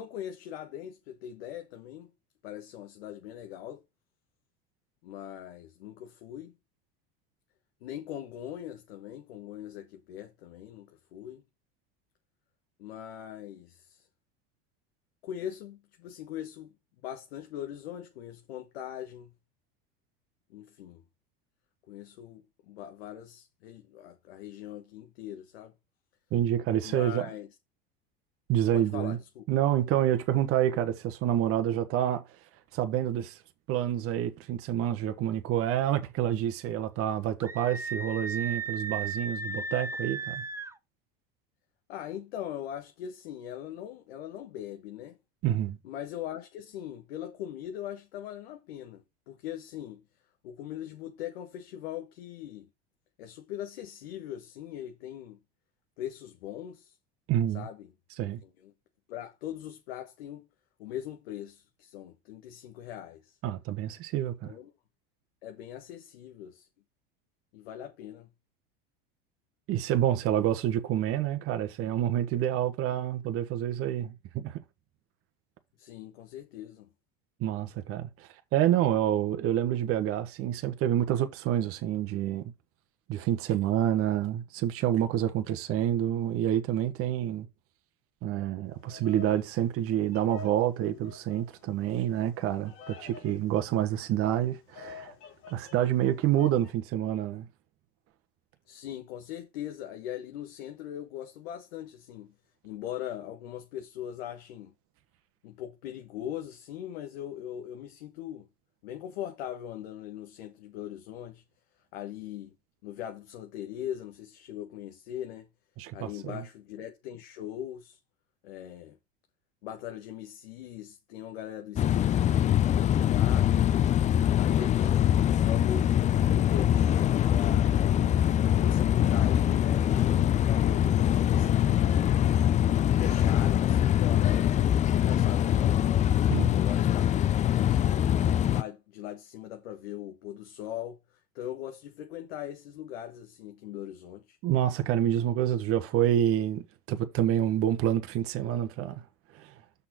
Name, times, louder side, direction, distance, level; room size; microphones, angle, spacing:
voice 1, 0.0-2.1 2.4-3.8 5.0-6.5 7.8-11.4 12.8-14.1 15.2-16.7 17.0-19.3 20.5-21.0 21.9-25.7 26.8-27.5 28.7-29.4 41.9-45.2 45.8-50.0 50.4-52.7 53.2-55.4 56.0-57.0 57.5-57.9 58.2-58.7 59.1-60.5 60.8-63.4 64.4-64.7 65.4-66.7 67.5-68.3 75.8-76.9 98.7-102.3 102.6-104.7 105.4-108.5 108.8-111.4 111.9-112.5 112.8-115.5 115.9-118.0 118.4-119.0 119.6-123.6 124.3-125.0 125.4-127.8 128.4-132.2 132.9-136.0 136.5-141.0 141.3-144.4, left 11 dB, 80° left, 1.5 m, -41 dB
voice 2, 26.3-27.3 28.5-29.2 29.5-32.2 32.7-33.4 33.7-40.4 45.4-45.8 57.3-57.7 58.2-58.4 63.4-64.5 69.7-74.6 77.4-82.5 83.1-87.5 88.2-95.1 95.5-97.5 115.8-116.4 136.3-136.5 144.4-149.0 149.3-149.5, right 11 dB, 50° right, 1.4 m, -28 dB
Screaming, 37.4-40.8, right 4 dB, 10° right, 0.8 m, -35 dB
Bird vocalization bird call bird song, 88.7-96.7, left 7 dB, 60° left, 2.8 m, -49 dB
sound 1, 121.8-138.6, left 11 dB, 25° left, 0.4 m, -23 dB
6.3 x 5.5 x 6.0 m
supercardioid pair, 115°, 30 cm